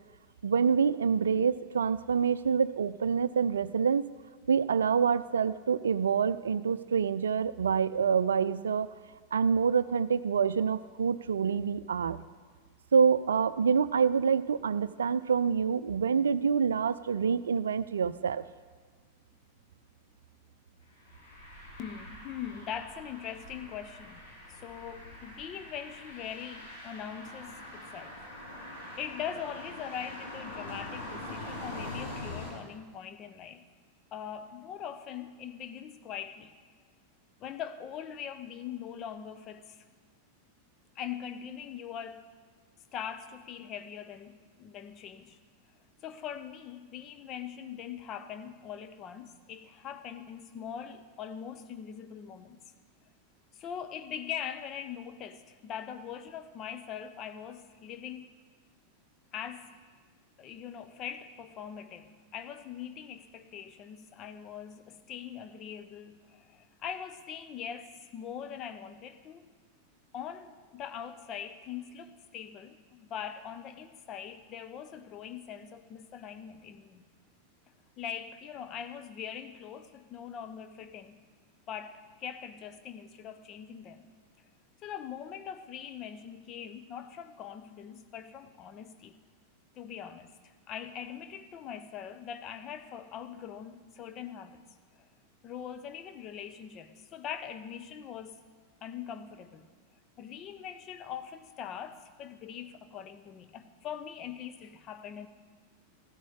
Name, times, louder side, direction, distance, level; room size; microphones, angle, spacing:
voice 1, 0.4-4.1 4.5-8.9 9.3-12.2 12.9-18.4, right 6 dB, 70° right, 0.4 m, -26 dB
sound 1, 20.8-32.5, left 1 dB, 60° left, 5.8 m, -44 dB
voice 2, 21.8-28.2 29.0-33.6 34.1-36.5 37.4-39.8 40.9-42.3 42.9-45.4 46.0-52.6 53.6-58.3 59.3-59.7 60.4-69.4 70.1-77.1 78.0-81.2 81.7-84.1 84.8-89.2 89.7-94.6 95.0-95.1 95.4-98.4 98.8-99.6 100.2-105.3, left 8 dB, 35° left, 0.9 m, -42 dB
16.0 x 13.5 x 4.8 m
figure-of-eight pair, 90°, 0 cm